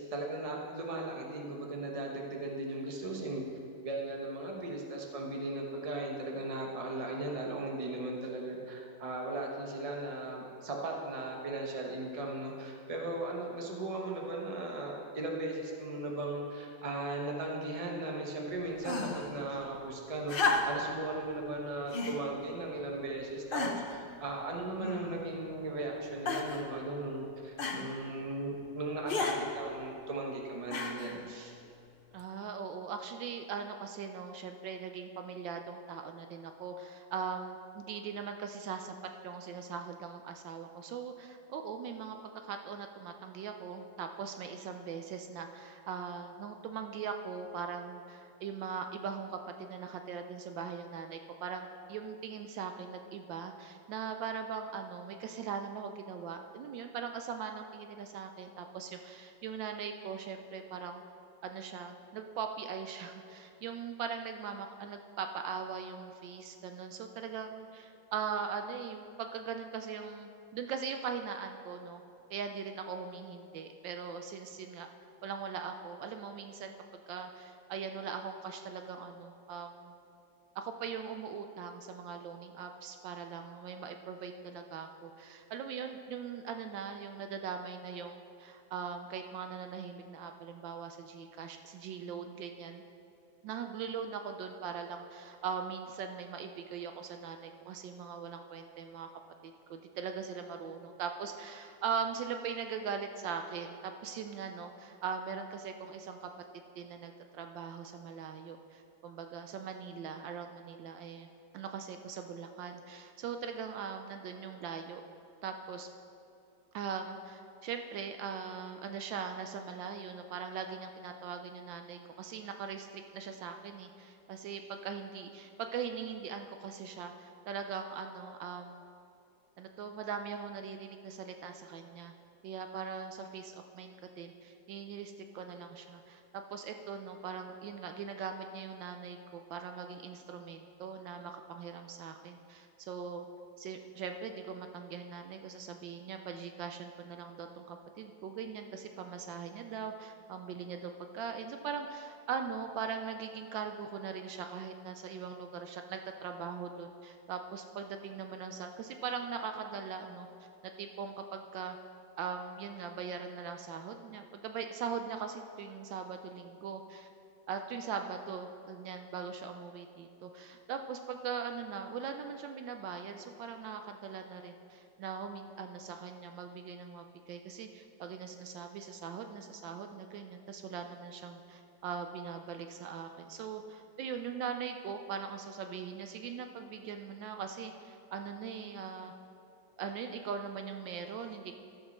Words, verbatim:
Talagang na lumalaki din kumbaga nadadagdagan din yung gastusin gaya nga ng mga bills ta's pambili ng pagkain talagang napakalaki niyan lalo kung hindi naman talaga, ah, wala din sila na sapat na financial income 'no. Pero ano, nasubukan mo na ba na ilang beses mo na bang, ah, natanggihan na siyempre minsan kapag nakaka-push ka 'no, ah, nasubukan mo na ba na tumanggi ng ilang beses tapos, ah, ano naman ang naging reaksyon mo nung ano, nung nung nung nakasanayan kang tumanggi ka man, ganyan? Ah, oo. Actually, ano kasi 'no, siyempre naging pamilyadong tao na din ako. Um, hindi din naman kasi sasapat yung sinasahod ng asawa ko. So, oo, may mga pagkakataon na tumatanggi ako. Tapos may isang beses na, ah, nung tumanggi ako parang yung mga iba kong kapatid na nakatira din sa bahay ng nanay ko, parang yung tingin sa akin nag-iba na para bang ano, may kasalanan ako ginawa. Alam mo yun, parang ang sama ng tingin nila sa akin. Tapos yung yung nanay ko siyempre parang ano siya, nag-puppy eye siya. Yung parang nagmama ah, nagpapaawa yung face, gano'n. So talagang, ah, ano, eh, pagka gano'n kasi yung do'n kasi yung kahinaan ko 'no, kaya hindi rin ako humihindi. Pero since yun nga, walang-wala ako. Alam mo minsan kapagka ayan, wala akong cash talagang ano, um, ako pa yung umuutang sa mga loaning apps para lang may mai-provide talaga ako. Alam mo yun, yung ano na, yung nadadamay na yung, um, kahit mga nananahimik na app, halimbawa sa GCash, sa GLoan, ganyan. Naglo-loan ako dun para lang, ah, minsan may maibigay ako sa nanay ko kasi mga walang kuwenta yung mga kapatid ko, 'di talaga sila marunong. Tapos, um, sila pa yung nagagalit sa'kin. Tapos yun nga 'no, ah, meron kasi akong isang kapatid din na nagtatrabaho sa malayo, kumbaga sa Manila, around Manila, eh, ano kasi ako sa Bulacan. So talagang, um, nandun yung layo. Tapos Um, siyempre, ah, ano siya, nasa malayo na parang lagi niyang tinatawagan yung nanay ko kasi naka-restrict na siya sa akin eh. Kasi pagka hindi, pagka hinihindian ko kasi siya, talagang ano, um, ano 'to, madami akong naririnig na salita sa kanya. Kaya para sa peace of mind ko din, nire-restrict ko na lang siya. Tapos eto 'no, parang yun nga, ginagamit niya yung nanay ko para maging instrumento na makapanghiram sa akin. So, si siyempre 'di ko matanggihan nanay ko, sasabihin niya pa-GCashan ko na lang daw 'tong kapatid ko, ganyan. Kasi pamasahe niya daw, pambili niya daw pagkain. So parang ano, parang nagiging cargo ko na rin siya kahit nasa ibang lugar siya at nagtatrabaho dun. Tapos pagdating naman ng sahod kasi parang nakakadala 'no, na tipong kapagka, um, yun nga bayaran na lang sahod niya. Pagka bay sahod niya kasi tuwing Sabado, Linggo at tuwing Sabado, ganyan, bago siya umuwi dito. Tapos pagka ano na, wala naman siyang binabayad. So parang nakakadala na rin na humi ano sa kanya, magbigay ng magbigay. Kasi lagi niyang sinasabi, sa sahod na, sa sahod na, ganyan. Ta's wala naman siyang, ah, binabalik sa akin. So ayun, yung nanay ko parang ang sasabihin niya, "Sige na, pagbigyan mo na kasi ano na, eh, ah, ano yun, ikaw naman yung meron, hindi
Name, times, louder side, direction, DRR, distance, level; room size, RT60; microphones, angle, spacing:
voice 1, 0.0-3.5 3.8-20.3 20.6-31.5, right 2 dB, 25° right, 0 dB, 0.8 m, -37 dB
sound 1, 18.8-19.3 20.3-20.9 21.9-22.2 22.9-23.0 23.5-24.0 24.8-25.3 26.3-26.6 27.6-27.8 29.1-29.4 30.7-31.2 32.2-32.3, left 3 dB, 55° left, 0.6 m, -32 dB
voice 2, 32.1-38.9 39.2-61.0 61.4-72.0 72.3-74.9 75.2-79.9 80.5-92.8 93.4-99.1 99.4-106.3 106.8-111.3 111.5-115.0 115.4-115.9 116.7-128.8 129.6-132.1 132.4-143.3 143.6-160.3 160.6-161.8 162.2-167.1 167.5-189.1 189.8-191.6, right 6 dB, 75° right, 6 dB, 1.2 m, -41 dB
13.5 x 5.2 x 6.1 m, 2.7 s
omnidirectional pair, 2.2 m